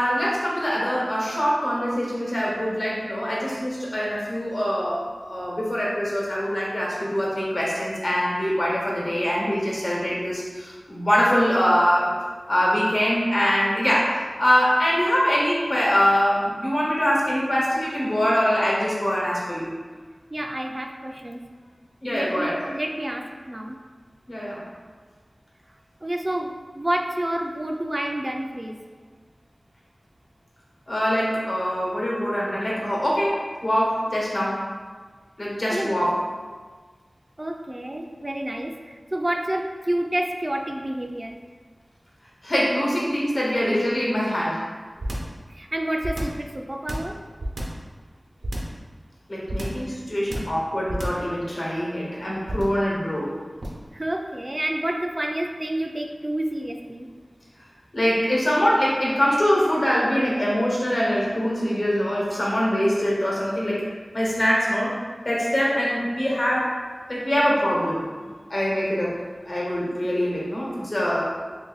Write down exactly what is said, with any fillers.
Uh, let's come to the other uh, short conversation which I would like to know. I just missed uh, in a few uh, uh, before episodes. I would like to ask you two or three questions and we'll wind up for the day and we'll just celebrate this wonderful uh, uh, weekend. And yeah, uh, and you have any, que- uh, you want me to ask any question? You can go ahead or I'll just go and ask for you. Yeah, I have questions. Yeah, yeah, Let go me ahead. let me ask now. Yeah, yeah. Okay, so what's your go-to I'm done phrase? Uh, like, uh, what do you put on? Like, oh, okay, wow, just now. Like, just Yeah. wow. Okay, very nice. So what's your cutest chaotic behavior? Like, losing things that were literally in my hand. And what's your secret superpower? Like, making situation awkward without even trying it. I'm pro and bro. Okay, and what's the funniest thing you take too seriously? Like, if someone, like, it comes to food, I'll be like emotional and like too serious, you know, if someone wasted or something, like, my snacks, no, text them and we have, like, we have a problem. I make it up. I will really, like, no, it's a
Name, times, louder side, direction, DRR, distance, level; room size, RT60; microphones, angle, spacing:
voice 1, 0.0-12.1 12.5-19.7 22.0-22.6 24.3-24.6 30.9-34.6 35.4-36.1 42.4-44.6 49.3-53.4 57.9-63.9 64.1-65.0 65.2-66.8 67.1-68.0 68.5-69.2 69.5-71.2, equal, 60° left, -5 dB, 1.1 m, -23 dB
voice 2, 20.3-21.4 22.1-23.8 26.0-28.8 35.4-35.9 37.4-41.4 45.5-47.2 53.9-57.1, right 1 dB, 35° right, 2 dB, 0.3 m, -29 dB
Punches and hits, 45.0-45.4 46.0-46.5 46.9-47.9 48.4-48.8 49.5-49.9 50.3-50.6 50.9-51.3 52.5-52.9 53.6-53.9, right 1 dB, 80° right, 0.6 m, -30 dB
3.0 x 2.6 x 3.9 m, 1.5 s
wide cardioid pair, 45°, 0 cm